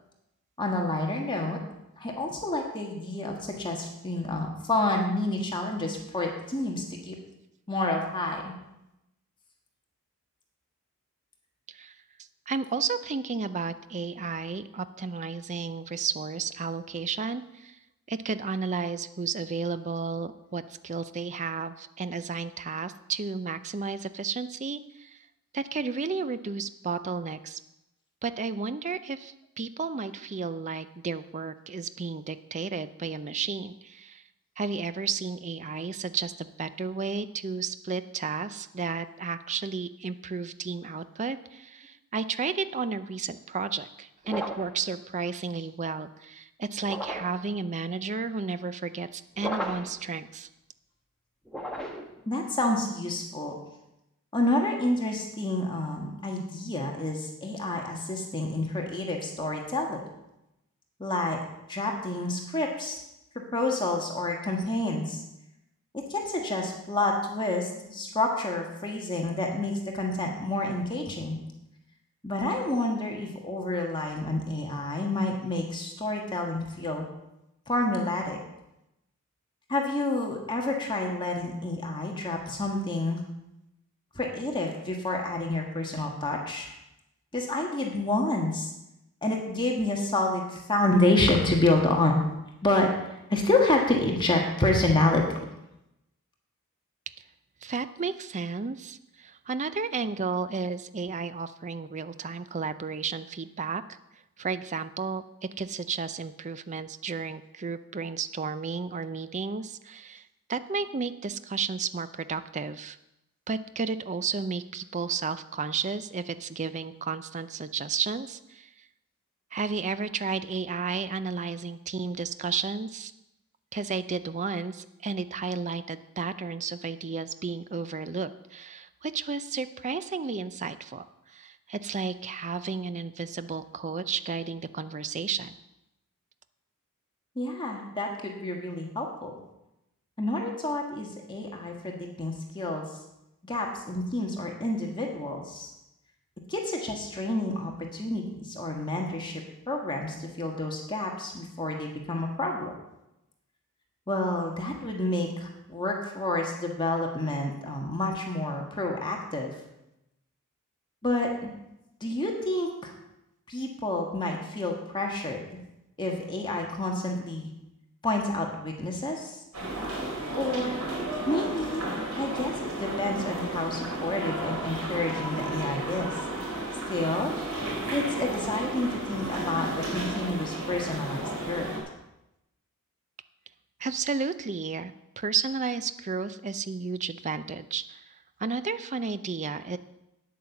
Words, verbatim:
On a lighter note, I also like the idea of suggesting uh, fun mini challenges for teams to keep moral high. I'm also thinking about A I optimizing resource allocation. It could analyze who's available, what skills they have, and assign tasks to maximize efficiency. That could really reduce bottlenecks. But I wonder if people might feel like their work is being dictated by a machine. Have you ever seen A I suggest a better way to split tasks that actually improve team output? I tried it on a recent project and it worked surprisingly well. It's like having a manager who never forgets anyone's strengths. That sounds useful. Another interesting um, idea is A I assisting in creative storytelling, like drafting scripts, proposals, or campaigns. It can suggest plot twists, structure, phrasing that makes the content more engaging. But I wonder if over relying on A I might make storytelling feel formulaic. Have you ever tried letting A I draft something creative before adding your personal touch? Because I did once, and it gave me a solid foundation to build on. But I still have to inject personality. That makes sense. Another angle is A I offering real time collaboration feedback. For example, it could suggest improvements during group brainstorming or meetings. That might make discussions more productive. But could it also make people self conscious if it's giving constant suggestions? Have you ever tried A I analyzing team discussions? Because I did once, and it highlighted patterns of ideas being overlooked, which was surprisingly insightful. It's like having an invisible coach guiding the conversation. Yeah, that could be really helpful. Another thought is A I predicting skills, gaps in teams or individuals. It can suggest training opportunities or mentorship programs to fill those gaps before they become a problem. Well, that would make workforce development um, much more proactive. But do you think people might feel pressured if A I constantly points out weaknesses? Or maybe, I guess it depends on how supportive and encouraging the A I is. Still, it's exciting to think about the continuous personalized growth. Absolutely. Personalized growth is a huge advantage. Another fun idea it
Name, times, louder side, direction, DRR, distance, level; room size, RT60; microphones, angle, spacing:
voice 1, 0.6-1.6 2.0-7.2 7.7-8.5 52.3-53.6 54.3-60.0 61.0-61.4 61.7-63.0 63.3-65.2 65.9-71.4 72.2-77.1 77.7-78.4 79.7-83.2 84.1-86.7 87.3-88.7 89.2-92.2 92.6-92.9 93.3-95.4 137.3-139.3 140.2-142.8 143.4-145.7 146.5-152.7 154.1-159.5 161.0-161.5 162.0-162.9 163.5-165.6 166.0-167.5 168.0-169.4 170.3-170.8 171.3-176.1 176.9-177.3 177.9-181.7, left 2 dB, 20° left, 1 dB, 1.5 m, -29 dB
voice 2, 12.5-17.8 18.1-25.2 25.5-27.6 28.2-34.2 34.6-50.5 97.6-103.8 104.4-113.0 113.5-118.7 119.5-123.1 123.7-135.6 183.8-189.8, right 5 dB, 35° right, 13 dB, 0.5 m, -33 dB
sound 1, 44.2-44.8 46.8-47.4 49.4-50.0 51.5-52.2, equal, 5° left, 1.2 m, -34 dB
sound 2, 169.5-181.8, right 1 dB, 85° right, 4.6 m, -33 dB
9.3 x 8.6 x 7.0 m, 0.89 s
head